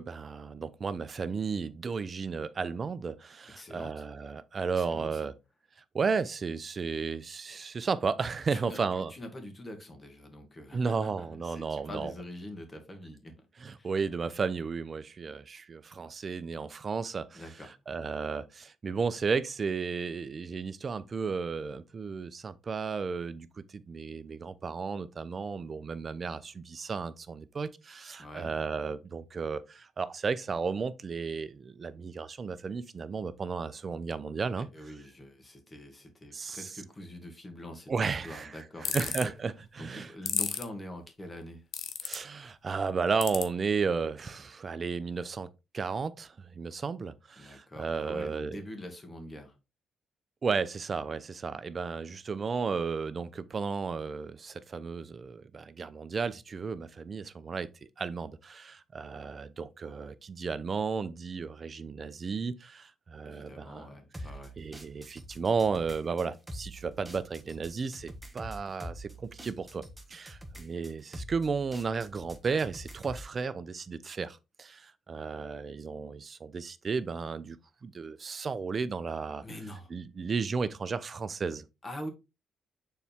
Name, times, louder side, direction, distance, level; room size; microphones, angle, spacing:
voice 1, 0.0-5.3 5.9-9.1 10.7-12.1 13.6-17.4 17.9-34.7 36.3-36.7 37.9-40.1 42.0-45.5 45.7-48.6 50.4-63.9 64.6-69.8 70.1-79.4 79.9-81.6, right 5 dB, 40° right, 0.7 m, -34 dB
voice 2, 3.5-4.0 4.7-5.2 8.5-13.4 13.8-13.9 17.3-17.7 28.2-28.5 34.6-39.3 39.8-41.7 47.4-49.5 63.2-64.5 79.4-79.9 81.8-82.1, left 1 dB, 25° left, 2.1 m, -44 dB
sound 1, 38.8-39.2 40.3-40.6 41.7-42.2 43.2-43.4, left 8 dB, 65° left, 1.0 m, -30 dB
sound 2, 64.1-73.4, right 1 dB, 10° right, 1.4 m, -45 dB
6.9 x 4.2 x 3.6 m
cardioid pair, 90°, 0 cm